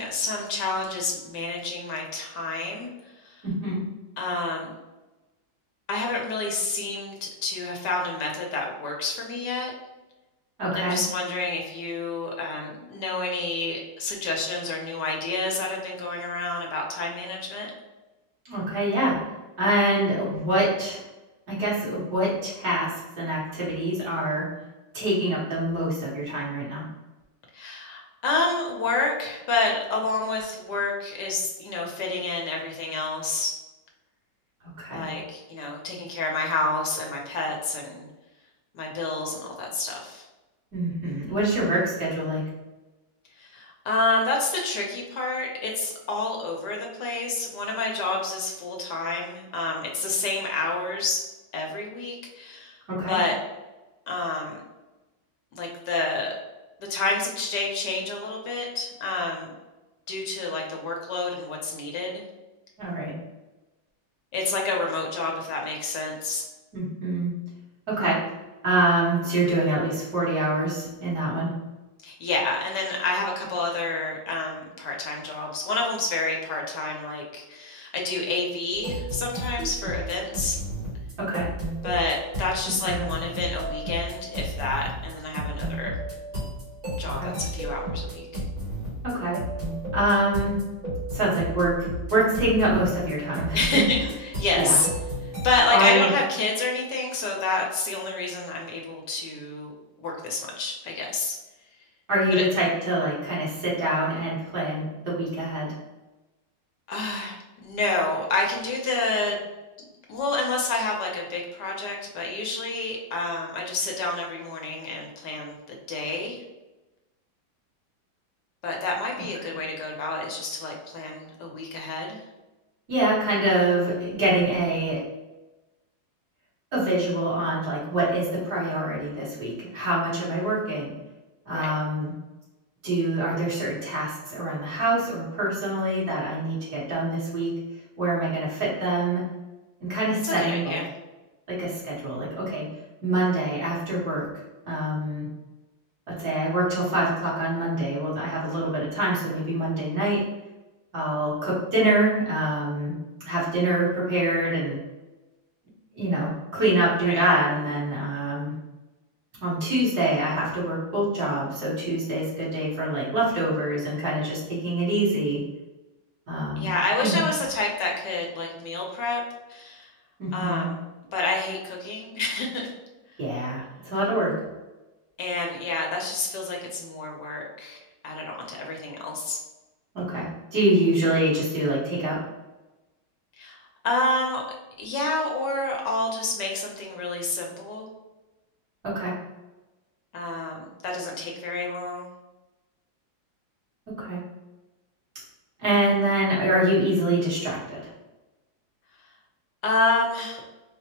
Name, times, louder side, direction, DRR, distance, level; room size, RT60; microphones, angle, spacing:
voice 1, 0.0-2.9 3.2-3.4 4.2-4.7 5.9-9.7 10.7-17.7 27.5-33.5 34.9-38.1 38.7-40.3 43.4-51.2 51.5-52.8 53.1-53.4 54.1-54.6 55.5-56.4 56.9-59.5 60.1-62.2 64.3-66.5 72.0-80.6 81.8-86.0 87.0-88.4 93.5-94.9 95.2-99.7 100.0-101.4 102.3-102.4 106.9-109.4 110.1-116.4 118.6-122.2 131.5-131.7 140.2-140.9 157.0-157.2 166.6-169.2 169.5-169.9 170.3-170.8 171.1-172.7 175.2-179.4 183.4-184.4 184.8-187.9 190.1-192.1 199.6-200.4, left 3 dB, 70° left, 0 dB, 1.2 m, -28 dB
voice 2, 3.4-3.8 10.6-11.0 18.5-19.2 19.6-21.0 21.5-24.4 24.9-26.8 34.8-35.1 40.7-42.4 52.9-53.2 62.8-63.1 66.7-67.3 67.9-68.2 68.6-71.5 81.2-81.5 82.9-83.1 87.2-87.3 89.0-89.4 89.9-90.6 91.1-91.8 92.1-93.8 94.6-94.8 95.7-96.1 102.1-105.7 122.9-125.0 126.7-130.9 131.5-132.1 132.8-137.5 138.0-139.2 139.8-140.8 141.5-142.7 143.0-144.3 144.7-145.3 146.2-150.2 150.9-152.9 153.2-154.8 155.9-158.6 159.4-165.4 166.3-166.7 167.0-167.2 170.2-170.7 173.2-174.3 180.0-180.3 180.5-182.2 188.8-189.1 193.9-194.2 195.6-197.8, right 1 dB, 55° right, -7 dB, 1.8 m, -25 dB
sound 1, 78.7-95.6, right 1 dB, 30° right, 1.3 m, -33 dB
4.8 x 2.0 x 2.8 m, 1.1 s
omnidirectional pair, 2.1 m